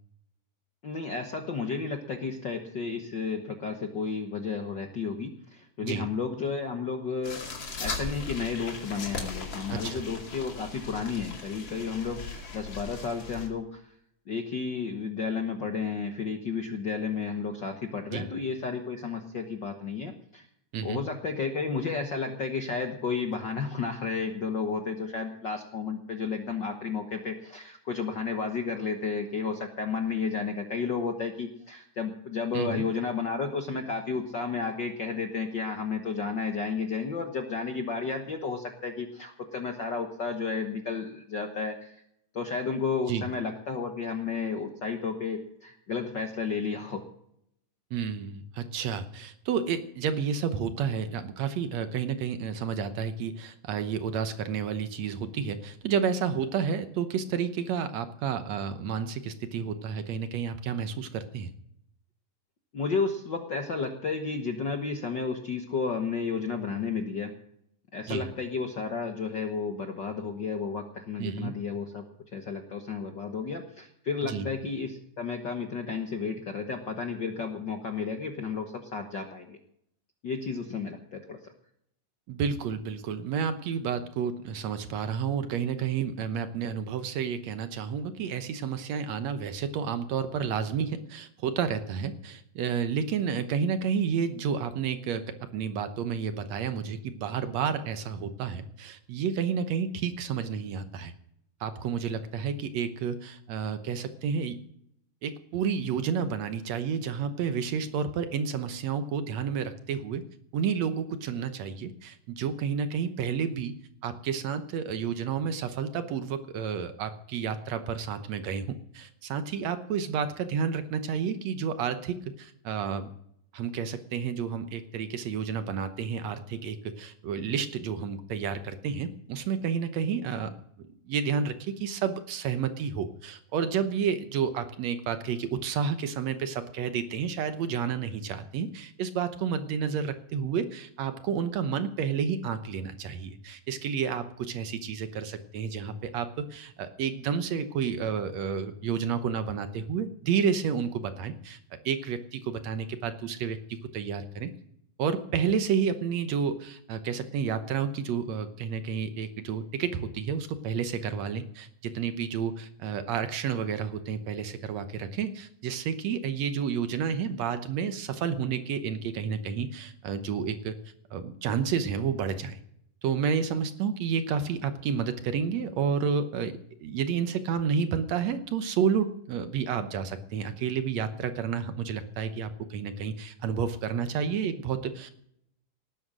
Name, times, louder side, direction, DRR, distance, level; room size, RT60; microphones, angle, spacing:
voice 1, 0.8-13.8 14.3-20.5 20.8-42.0 42.3-47.0 62.7-67.3 67.9-72.0 72.3-79.6 80.2-81.4, left 5 dB, 60° left, 4 dB, 1.2 m, -32 dB
sound 1, 7.2-13.5, left 4 dB, 40° left, 2.6 m, -38 dB
voice 2, 9.7-10.0 18.1-18.3 20.7-21.0 32.5-32.8 43.1-43.3 47.9-61.5 68.1-68.3 71.2-71.5 74.2-74.5 82.3-101.1 101.6-104.6 105.2-110.2 110.5-113.8 114.0-123.1 123.5-130.5 130.8-151.6 151.9-154.5 155.0-170.8 171.1-172.6 173.0-185.1, right 7 dB, 65° right, 10 dB, 1.9 m, -30 dB
18.5 x 9.4 x 6.2 m, 0.71 s
omnidirectional pair, 3.8 m